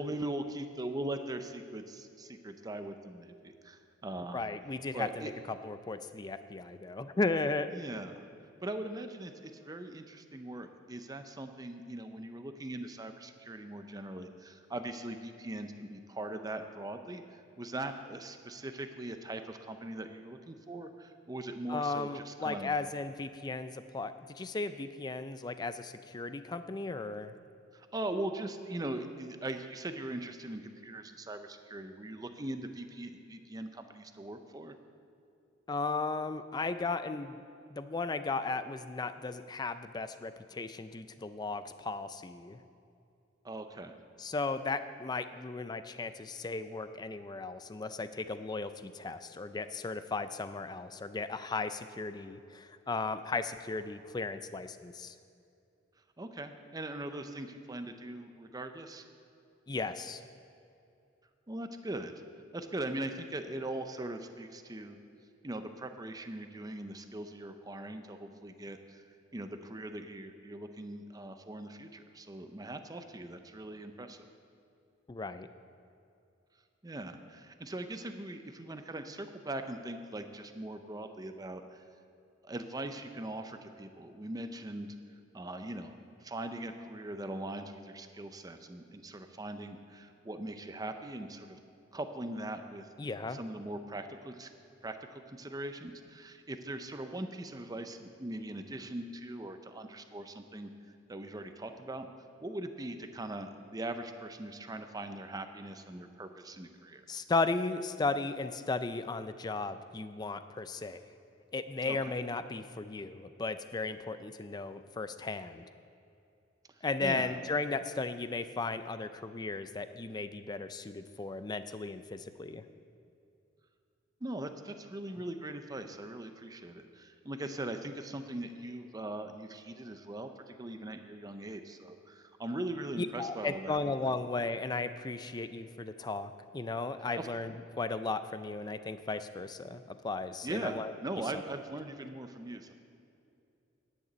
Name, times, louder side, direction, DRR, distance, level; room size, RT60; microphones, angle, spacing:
voice 1, 0.0-4.4 4.9-5.3 7.7-8.2 8.6-22.7 27.7-34.7 43.4-43.9 56.2-59.0 61.5-62.1 62.5-65.0 65.4-69.0 69.3-74.2 76.8-81.8 82.4-84.9 85.3-86.0 86.2-91.6 91.9-92.9 93.3-94.5 94.8-100.7 101.1-102.1 102.4-107.0 111.9-112.0 117.0-117.4 124.2-134.1 137.2-137.3 140.4-142.8, right 1 dB, 20° right, 7 dB, 0.6 m, -41 dB
voice 2, 4.3-7.7 21.7-27.3 35.7-37.4 37.7-42.6 44.2-55.1 59.7-60.2 75.1-75.5 93.0-93.4 107.1-111.0 111.5-115.6 116.8-122.6 133.0-140.9 141.3-141.4, left 3 dB, 20° left, 11 dB, 0.4 m, -35 dB
10.5 x 6.6 x 8.1 m, 2.6 s
head